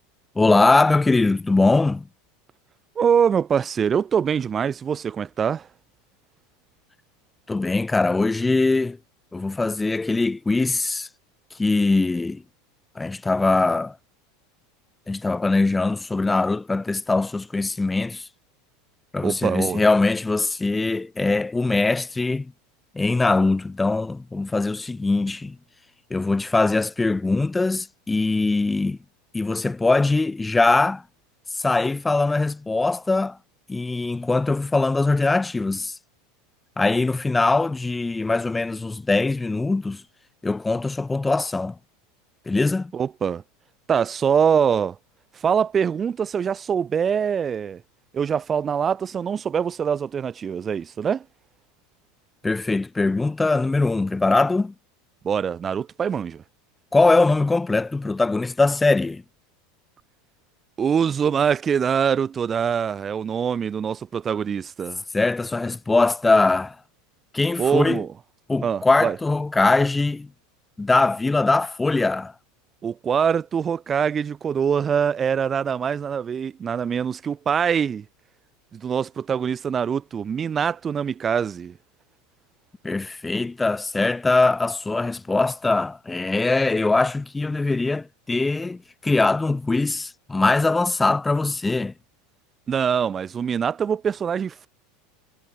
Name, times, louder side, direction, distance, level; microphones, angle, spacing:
voice 1, 0.4-2.1 7.5-9.0 9.3-11.1 11.6-12.4 13.0-14.0 15.1-18.3 19.1-22.5 22.9-25.6 26.1-29.0 29.3-31.0 31.5-33.4 33.7-36.0 36.8-40.0 40.4-41.8 42.5-42.9 52.4-54.7 56.9-59.2 65.1-66.8 67.3-68.0 68.5-70.3 70.8-72.3 82.8-91.9, left 3 dB, 10° left, 0.6 m, -21 dB
voice 2, 2.9-5.7 19.2-19.8 42.9-43.4 43.9-45.0 45.4-47.8 48.1-51.2 55.2-56.4 60.8-65.0 67.6-68.1 68.6-69.1 72.8-78.0 78.7-81.7 92.7-94.7, right 7 dB, 20° right, 1.6 m, -23 dB
supercardioid pair, 165°, 0 cm